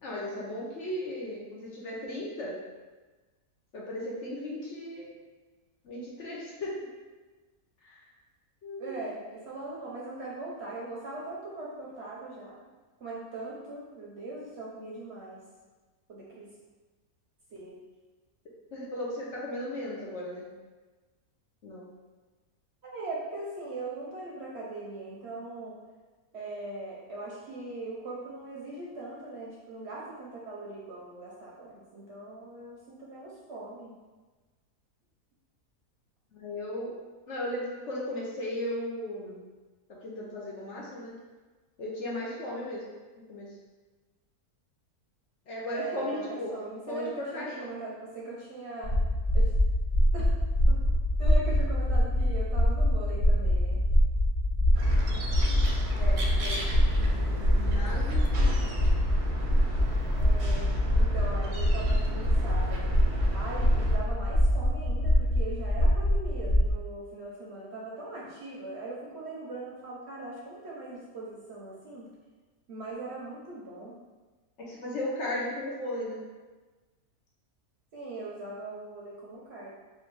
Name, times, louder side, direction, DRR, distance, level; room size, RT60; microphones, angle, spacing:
voice 1, 0.0-2.6 3.7-5.1 5.8-6.7 7.8-8.0 8.6-9.0 18.7-20.4 21.6-21.8 36.3-36.9 37.3-39.4 39.9-41.2 41.8-42.8 43.2-43.5 45.5-46.6 46.9-47.7 56.0-56.6 57.0-58.2 74.7-76.2, left 1 dB, 60° left, -4 dB, 0.9 m, -36 dB
voice 2, 8.8-12.6 13.0-15.4 16.1-16.5 17.5-17.8 22.8-25.8 26.3-33.9 45.7-49.0 49.3-49.5 50.1-50.4 50.7-50.8 51.2-53.8 60.2-63.0 63.3-72.1 72.7-74.0 77.9-79.7, right 2 dB, 55° right, -5 dB, 0.8 m, -40 dB
sound 1, 48.8-66.7, equal, 25° left, 0.5 m, -24 dB
sound 2, 54.7-64.0, right 2 dB, 85° right, 1.2 m, -38 dB
3.4 x 2.6 x 4.6 m, 1.3 s
omnidirectional pair, 1.6 m